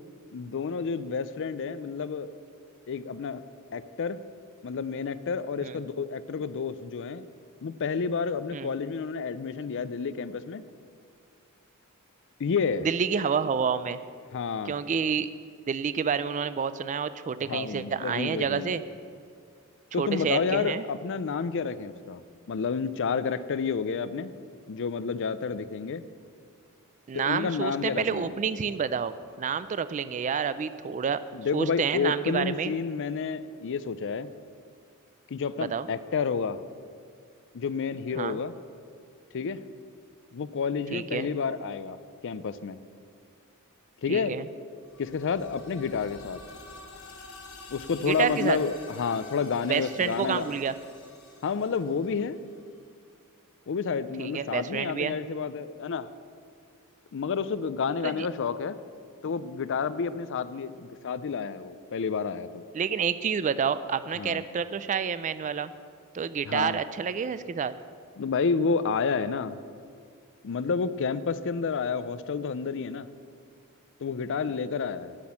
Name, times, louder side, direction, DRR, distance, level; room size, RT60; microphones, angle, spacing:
voice 1, 0.3-2.3 2.9-3.4 3.7-4.2 4.6-7.3 7.6-10.6 12.4-12.9 14.3-14.8 17.4-18.7 19.9-22.2 22.5-24.3 24.7-26.0 27.1-28.4 31.3-34.3 35.3-36.6 37.5-38.5 39.3-39.6 40.3-42.0 42.2-42.8 44.0-44.3 45.0-46.4 47.7-50.5 51.4-52.4 53.7-56.1 57.1-58.8 59.2-62.6 64.2-64.4 66.4-66.8 68.2-69.6 70.4-73.1 74.0-75.2, left 5 dB, 60° left, 15 dB, 0.4 m, -30 dB
voice 2, 12.8-14.0 14.7-15.3 15.7-18.8 20.0-20.8 27.1-31.2 31.5-32.7 35.6-35.9 38.2-38.4 40.9-41.3 44.1-44.4 48.0-48.6 49.7-50.7 54.2-55.1 58.0-58.3 62.7-65.7 66.1-67.7, right 6 dB, 35° right, 14 dB, 0.3 m, -29 dB
sound 1, 44.8-52.6, left 3 dB, 80° left, 2.7 m, -48 dB
11.5 x 6.1 x 8.6 m, 2.2 s
head